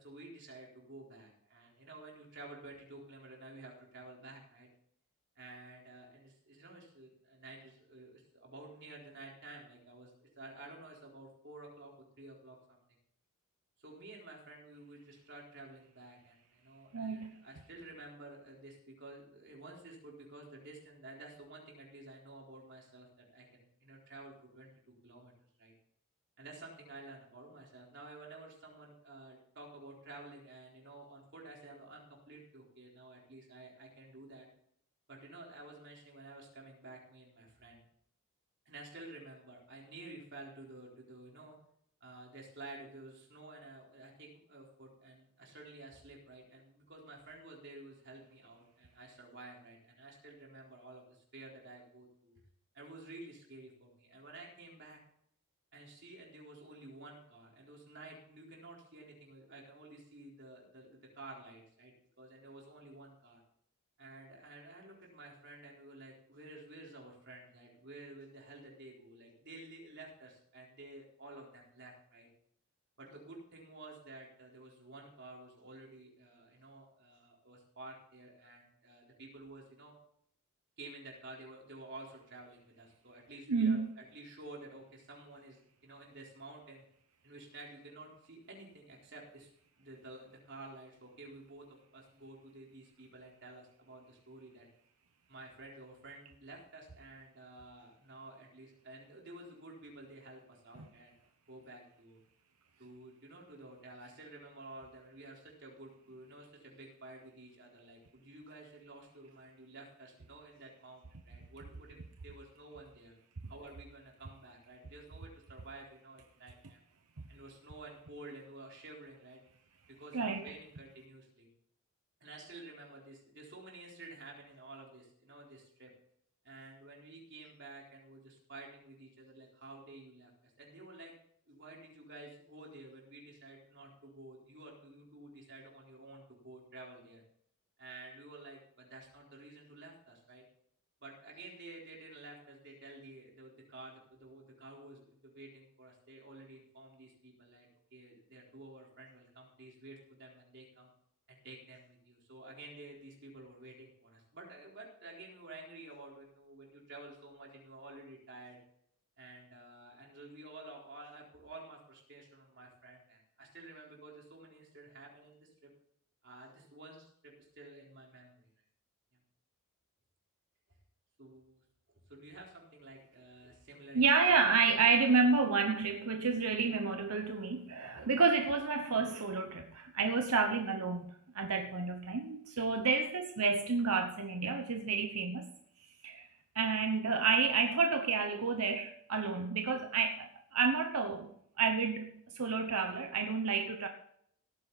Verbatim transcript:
So we decided to go back. And you know, when you travel twenty-two kilometers, now you have to travel back, right? And uh, and it's, it's you know it's uh, night is uh, it's about near the night time. Like I was, it's I, I don't know, it's about four o'clock or three o'clock something. So me and my friend, we would just start traveling back, and you know, and Right. I still remember uh, this because uh, once this good because the distance, that that's the one thing at least I know about myself, that I can you know travel for twenty-two kilometers, right? And that's something I learned about myself. Now, whenever someone uh, talk about traveling and you know on foot, I say I'm, I'm completely okay. Now at least I I can do that. But you know, I was mentioning when I was coming back, me and my friend, and I still remember I nearly fell to the to the you know uh, the slide. There was snow, and I, I take a foot, and I suddenly I slip, right, and because my friend was there, he was helping me out, and I survived, right, and I still remember all of this fear that I go through, and it was really scary for me. And when I came back and see, and there was only one car, and it was night, you cannot see anything. I can only see the the, the car lights, right, because and there was only one car. And and I looked at my friend, and we were like, "Where's where's our friend? Like, where where the hell did they go? Like, they le- left us, and they all of them left, right?" But the good thing was that uh, there was one car was already uh, you know uh, was parked there, and uh, the people was you know came in that car. They were they were also traveling with us. So at least we are Mm. at least sure that okay, someone is you know in this mountain in which night you cannot see anything except this the the, the car lights. Okay, we both of us go to the, these people and tell us about the story that my friend your friend left us, and uh, now at least, and there was good people, they help us out and go back to to you know to the hotel. I still remember all of them, and we have such a good you know such a big fight with each other. Like, would you guys had lost your mind? You left us, you know, in that mountain, right? What what if there was no one there? How are we gonna come back, right? There's no way to survive, you know, at night time, and it was snow and cold, and we were shivering, right? Because it was Right. raining continuously. And I still remember this. There's so many incidents happening in all of this, you know, this trip. And when we came back and we were just fighting with each other, like, how dare you left us? And they were like, why did you guys go there when we decided not to go? You are you two decide on your own to go travel there. And we were like, but that's not the reason to left us, right? But again, they, they didn't left us. They tell the the, the car the, the the car who was the waiting for us. They already informed these people like, okay, their two of our friend will come. Please wait for them when they come and take them with you. So again, they, these people were waiting for us. But uh, but again, we were angry about when you when you travel so much and you are already tired, and uh, and so we all all I put all my frustration on my friend, and I still remember because there's so many incidents happening in this trip. Uh, this one trip is still in my memory, right? Yeah. So so do you have something like uh, similar Yeah, yeah. experience? I, I remember one trip which is really memorable to me because it was my first solo trip. I was traveling alone at that point of time. So there's this Western Ghats in India which is very famous, and uh, I I thought okay I'll go there alone because I I'm not a avid solo traveler. I don't like to travel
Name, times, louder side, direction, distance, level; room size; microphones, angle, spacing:
voice 1, 0.0-4.7 5.4-12.8 13.8-24.7 25.0-25.3 25.6-25.7 26.4-34.5 35.1-37.8 38.7-41.6 42.0-52.4 52.7-55.0 55.7-63.4 64.0-72.3 73.0-80.0 80.8-86.8 87.2-89.5 89.8-94.7 95.3-101.1 101.5-102.2 102.8-113.2 113.4-116.8 117.3-119.4 119.9-121.5 122.2-125.9 126.4-131.2 131.5-137.2 137.8-140.5 141.0-150.9 151.3-158.6 159.2-165.7 166.2-168.5 171.2-171.6 172.1-174.0 174.3-174.5 176.5-176.7 181.6-181.7, right 2 dB, 55° right, 4.2 m, -52 dB
voice 2, 16.9-17.3 83.5-83.9 120.1-120.4 173.9-185.5 186.0-186.3 186.5-191.3 191.6-193.9, right 5 dB, 90° right, 1.0 m, -30 dB
17.0 x 9.3 x 4.1 m
head